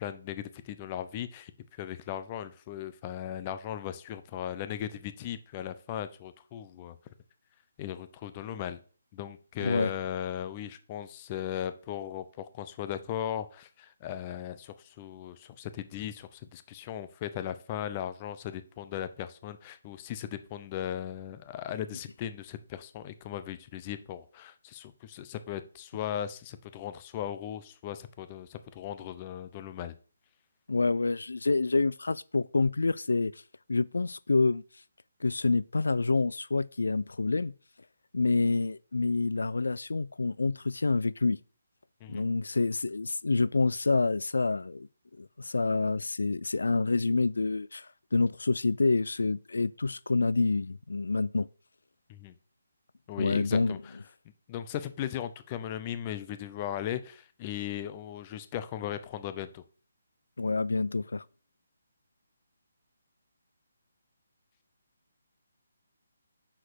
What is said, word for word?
plein de négativité dans leur vie. Et puis avec l'argent, il faut, enfin, l'argent, elle va suivre enfin, la négativité. Et puis à la fin, elle se retrouve, euh, elle retrouve dans le mal. Donc Ouais. euh, oui, je pense euh, pour pour qu'on soit d'accord euh, sur ce sur cette idée, sur cette discussion, en fait, à la fin, l'argent, ça dépend de la personne et aussi ça dépend de à la discipline de cette personne et comment elle va utiliser pour. C'est sûr que ça, ça peut être soit ça ça peut te rendre soit heureux, soit ça peut te- ça peut te rendre dans, dans le mal. Ouais, ouais, j'ai, j'ai une phrase pour conclure, c'est, je pense que, que ce n'est pas l'argent en soi qui est un problème, mais, mais la relation qu'on entretient avec lui. Mhm. Donc, c'est, c'est- c'est- je pense ça, ça, ça, c'est, c'est un résumé de, de notre société et, c'est- et tout ce qu'on a dit maintenant. Mhm. Oui, Ouais, exactement. donc, Donc ça fait plaisir en tout cas, mon ami, mais je vais devoir aller et oh, j'espère qu'on va reprendre à bientôt. ouais, à bientôt, frère.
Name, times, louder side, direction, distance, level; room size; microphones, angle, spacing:
voice 1, 0.0-7.0 7.8-8.8 9.1-30.0 42.0-42.2 52.1-52.3 53.1-53.9 54.5-59.6, left 10 dB, 25° left, 0.6 m, -37 dB
voice 2, 9.6-9.9 30.7-33.4 33.7-34.6 35.2-37.5 38.1-41.4 42.1-44.9 45.2-51.5 53.2-53.8 60.4-61.2, left 3 dB, 90° left, 0.3 m, -27 dB
6.1 x 5.0 x 6.3 m
hypercardioid pair, 160°, 0 cm